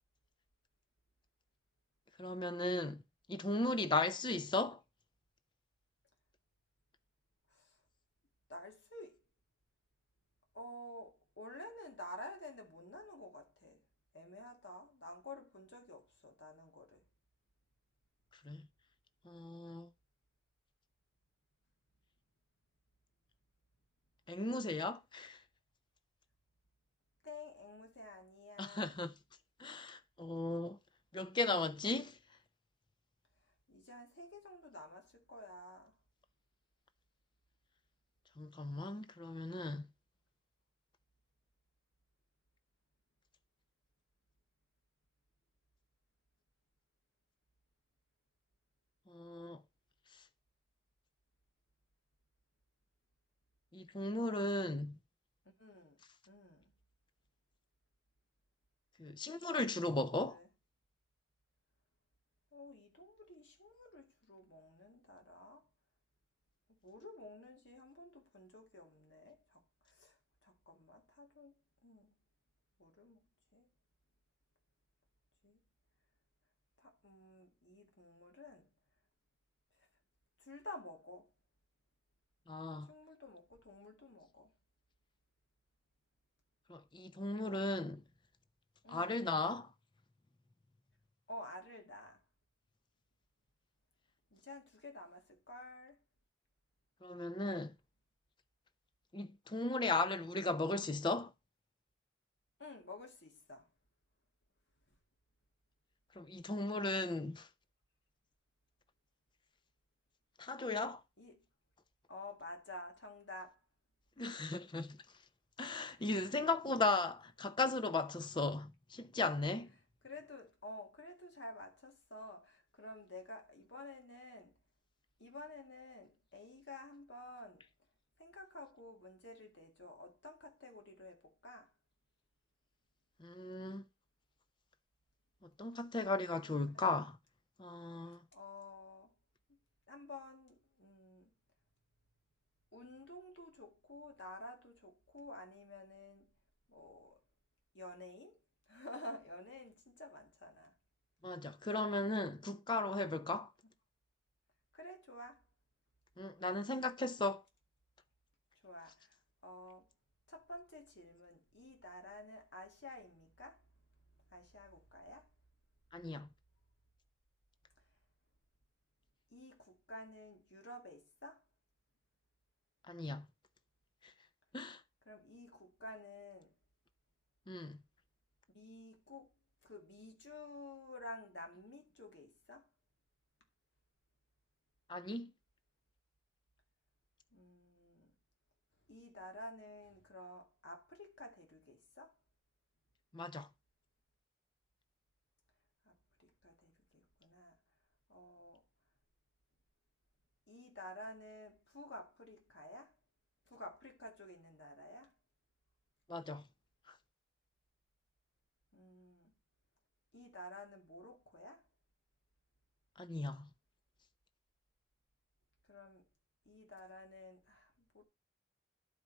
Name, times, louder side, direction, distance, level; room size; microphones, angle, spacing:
voice 1, 2.2-3.0 3.3-4.8 18.4-18.7 19.2-19.9 24.3-25.4 28.6-29.1 29.6-30.8 31.1-32.2 38.4-39.9 49.1-49.6 53.7-55.0 59.0-60.4 82.5-82.9 86.7-88.0 88.9-89.7 97.0-97.8 99.1-101.3 106.2-107.5 110.4-111.0 114.2-115.0 115.6-119.7 133.2-133.8 135.4-137.2 137.6-138.2 151.2-153.5 156.2-157.4 165.9-166.3 172.9-173.3 174.5-174.8 177.5-177.8 184.9-185.3 193.1-193.5 206.1-206.4 213.0-213.5, left 2 dB, 25° left, 0.5 m, -37 dB
voice 2, 8.5-9.2 10.5-13.8 14.1-17.0 27.2-29.0 33.7-35.9 55.5-56.0 56.3-56.7 59.7-60.5 62.5-65.7 66.8-71.5 71.8-72.2 72.8-73.2 73.5-73.7 75.4-75.6 76.8-78.7 80.4-81.3 82.9-84.5 88.8-89.2 91.3-92.2 94.3-96.0 102.6-103.7 111.2-111.4 112.1-113.6 115.7-116.4 120.0-124.5 125.2-127.6 128.2-131.7 135.9-136.7 138.1-139.1 139.9-141.3 142.7-146.3 146.7-147.2 147.7-148.4 148.7-150.7 151.2-151.4 154.7-155.4 158.6-159.1 159.4-159.9 160.3-163.6 164.3-165.3 169.3-171.4 175.1-176.5 178.5-179.3 179.6-182.7 187.3-188.1 188.9-192.2 195.9-197.6 198.1-198.6 200.5-202.9 203.5-205.1 208.7-209.3 210.1-211.7 215.7-216.0 216.5-218.0, left 1 dB, 75° left, 2.0 m, -51 dB
11.0 x 4.7 x 4.0 m
head